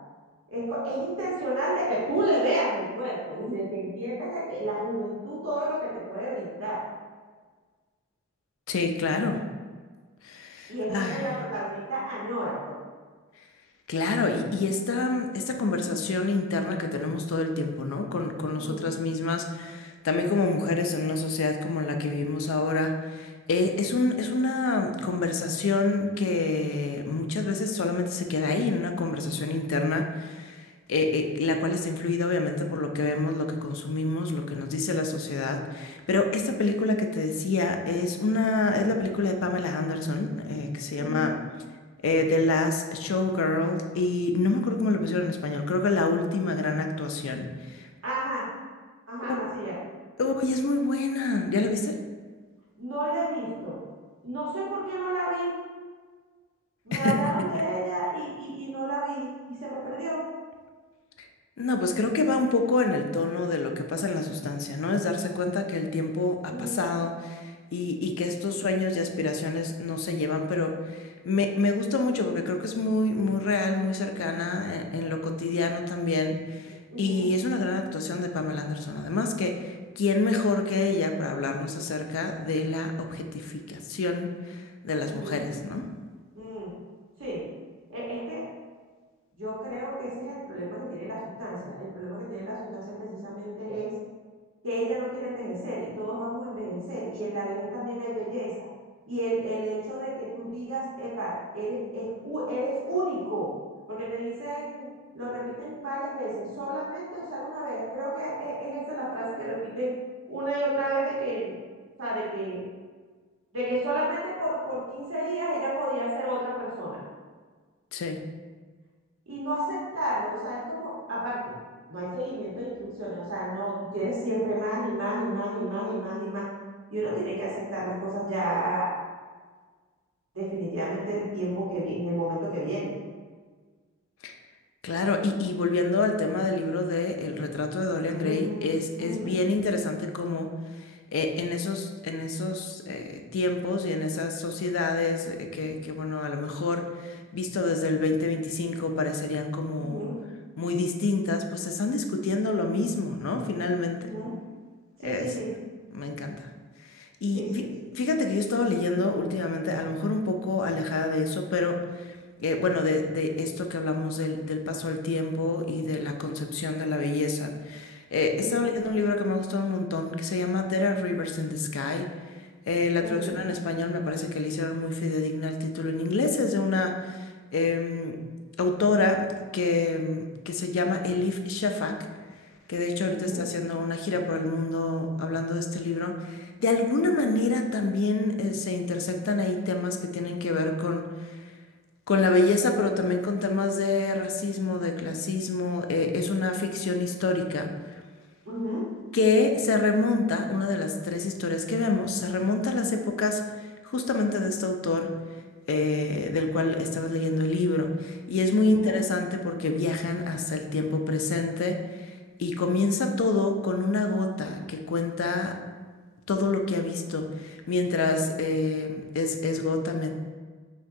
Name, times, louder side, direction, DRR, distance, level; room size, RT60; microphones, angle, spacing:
voice 1, 0.5-6.8 10.7-12.7 18.6-18.9 41.0-41.4 48.0-48.5 49.1-49.8 52.8-53.8 54.2-55.5 56.8-60.2 66.5-66.8 76.9-77.3 85.0-85.4 86.3-86.7 87.2-87.4 87.9-88.4 89.4-93.9 94.6-98.7 99.0-103.5 103.9-109.9 110.3-111.6 112.0-112.6 113.5-117.0 119.3-121.5 121.9-126.5 126.9-128.9 130.3-132.9 138.2-138.6 139.0-139.3 149.8-150.1 153.9-154.3 155.0-155.5 157.3-157.7 168.4-168.7 173.0-173.4 183.1-183.4 187.0-187.4 198.4-198.9 208.6-208.9, right 1 dB, 80° right, -7 dB, 1.1 m, -31 dB
voice 2, 8.7-9.4 10.2-11.3 13.9-30.6 30.9-41.3 42.0-47.9 49.3-49.4 50.2-52.0 56.9-57.2 61.6-67.4 67.7-85.8 117.9-118.2 134.2-134.3 134.8-140.5 141.1-150.0 150.6-154.0 155.0-155.3 155.9-156.5 157.0-157.6 157.9-161.8 162.4-172.1 172.7-177.2 177.5-178.2 178.6-179.3 179.5-182.0 182.7-191.0 192.1-197.7 199.1-205.1 205.7-212.1 212.4-215.6 216.3-220.1, left 3 dB, 75° left, 6 dB, 0.4 m, -27 dB
5.7 x 2.3 x 2.6 m, 1.4 s
head